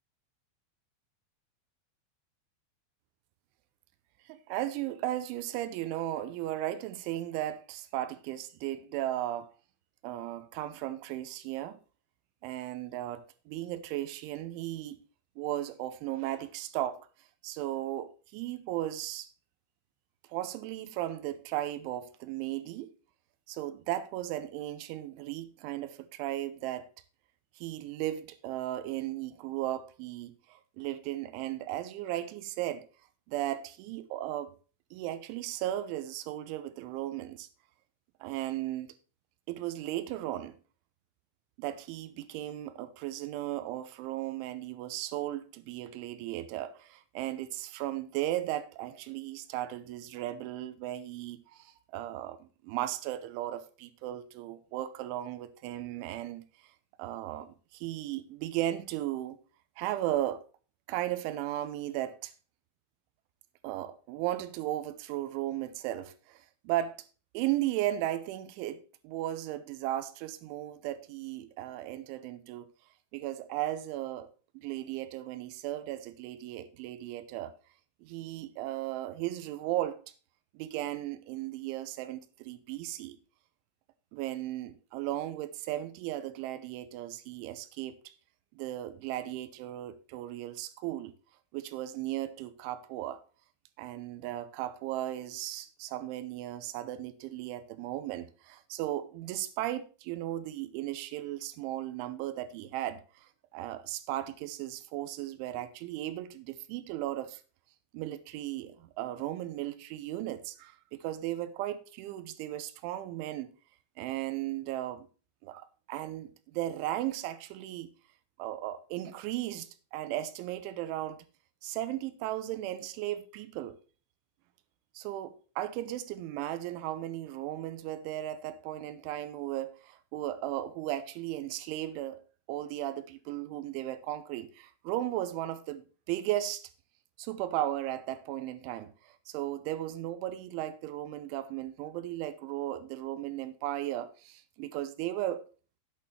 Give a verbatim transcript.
As you as you said, you know, you are right in saying that Spartacus did uh, uh, come from Thracia, and uh, being a Thracian, he was of nomadic stock. So he was possibly from the tribe of the Medi. So that was an ancient Greek kind of a tribe that he lived uh, in, he grew up, he lived in, and as you rightly said, that he uh, he actually served as a soldier with the Romans, and it was later on that he became a prisoner of Rome and he was sold to be a gladiator. And it's from there that actually he started this rebel where he uh, mustered a lot of people to work along with him, and uh, he began to have a kind of an army that uh, wanted to overthrow Rome itself. But in the end, I think it was a disastrous move that he uh, entered into, because as a gladiator, when he served as a gladi- gladiator, he uh, his revolt began in the year seventy-three B C, when, along with seventy other gladiators, he escaped the gladiatorial school, which was near to Capua. And uh, Capua is somewhere near southern Italy at the moment. So, despite you know the initial small number that he had, uh, Spartacus's forces were actually able to defeat a lot of military uh, Roman military units, because they were quite huge. They were strong men, and uh, and their ranks actually uh, uh, increased and estimated around seventy thousand enslaved people. So I can just imagine how many Romans were there at that point in time who were who were, uh, who actually enslaved uh, all the other people whom they were conquering. Rome was one of the biggest superpower at that point in time. So there was nobody like the Roman government, nobody like Ro- the Roman Empire, because they were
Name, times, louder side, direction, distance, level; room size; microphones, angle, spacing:
voice 1, 4.3-9.5 10.0-11.8 12.4-15.0 15.4-17.1 17.4-19.3 20.3-22.9 23.5-26.9 27.6-32.9 33.3-34.6 34.9-37.5 38.2-38.9 39.5-40.6 41.6-56.4 57.0-59.4 59.8-60.5 60.9-62.3 63.6-67.0 67.3-72.7 73.1-74.3 74.5-77.5 78.0-80.0 80.5-83.2 84.1-88.1 88.6-91.1 91.5-93.2 93.8-107.4 107.9-113.5 114.0-115.1 115.4-117.9 118.4-121.3 121.6-123.8 124.9-132.2 132.5-135.8 136.1-136.7 137.2-145.4, right 14 dB, 85° right, 3.2 m, -36 dB
8.8 x 8.4 x 4.2 m
omnidirectional pair, 5.4 m